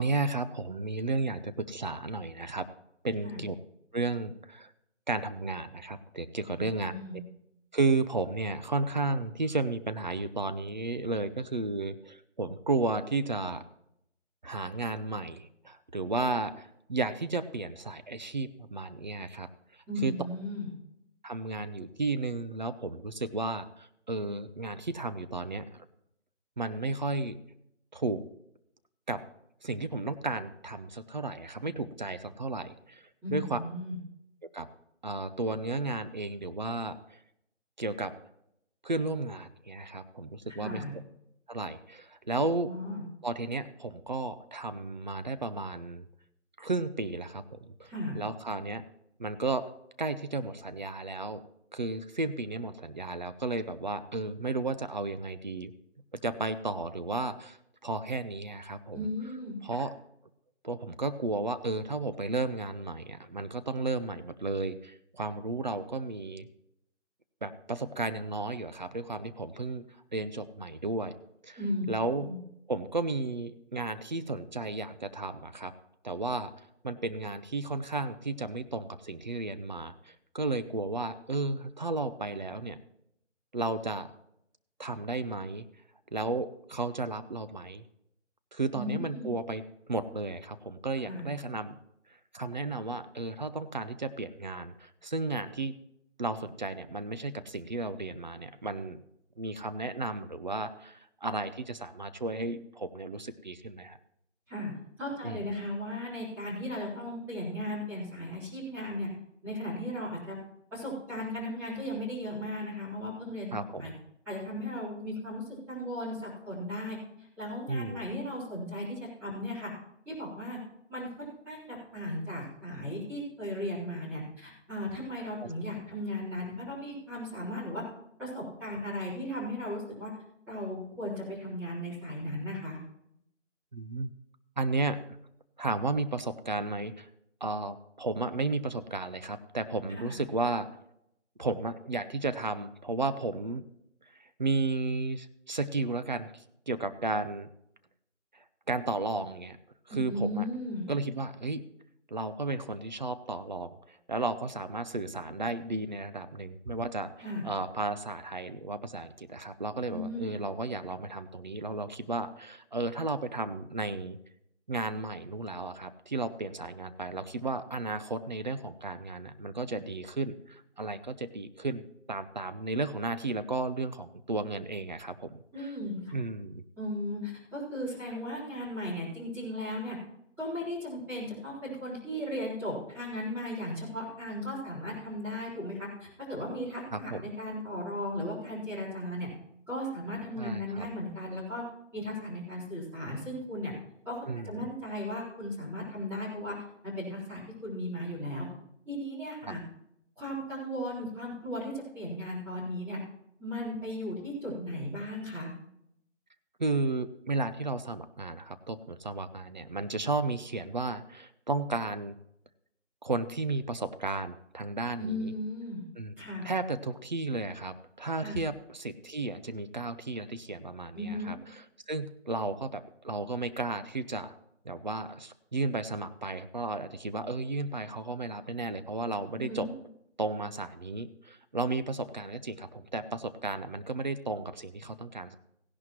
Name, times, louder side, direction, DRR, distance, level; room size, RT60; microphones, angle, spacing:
voice 1, 0.0-2.7 3.0-3.6 3.9-4.7 5.1-6.9 7.7-13.6 14.4-19.5 20.0-20.1 21.2-25.7 26.6-27.4 27.9-28.2 29.1-29.2 29.6-33.6 34.5-34.7 35.0-37.2 37.8-38.1 38.8-40.8 41.5-42.7 43.2-46.1 46.6-48.8 49.2-49.6 50.0-51.4 51.7-55.7 56.1-57.6 57.8-59.1 59.6-59.9 60.6-66.5 67.4-69.9 70.1-71.1 71.4-71.6 71.9-72.3 72.7-75.7 76.0-76.5 76.8-82.8 83.5-84.1 84.8-85.7 86.1-87.8 88.5-89.6 89.9-91.8 92.3-95.7 96.2-99.0 99.4-104.0 105.2-105.5 113.5-113.9 117.7-118.0 125.4-125.5 133.7-134.1 134.6-135.0 135.6-137.1 137.4-140.7 141.4-143.6 144.2-147.5 148.3-149.6 149.9-150.4 150.9-151.6 152.1-157.1 157.4-164.2 164.7-175.7 176.1-176.6 186.9-187.2 190.4-190.9 194.3-194.7 199.4-199.6 206.6-212.2 213.0-215.3 216.0-216.1 216.4-224.3 224.6-229.7 230.2-235.4, right 3 dB, 40° right, 11 dB, 0.5 m, -33 dB
voice 2, 6.8-7.2 19.9-20.7 33.2-34.0 40.6-40.9 42.7-43.0 47.9-48.2 58.9-59.6 71.6-71.9 72.2-72.4 88.7-89.3 91.0-91.3 104.5-104.7 105.0-109.1 109.4-110.4 110.7-113.5 113.8-113.9 114.3-119.7 120.1-120.6 120.9-127.8 128.2-130.1 130.5-132.8 140.1-140.2 150.1-150.8 157.2-157.4 159.9-160.2 175.5-176.1 176.8-180.0 180.4-189.3 189.7-191.6 191.9-193.7 194.0-194.2 194.4-198.5 198.9-199.6 200.2-203.0 203.4-205.5 215.0-215.8 216.2-216.5 218.2-218.4 220.9-221.3 229.5-229.7, left 1 dB, 5° right, -11 dB, 3.8 m, -36 dB
16.0 x 11.0 x 3.0 m, 0.78 s
figure-of-eight pair, 160°, 37 cm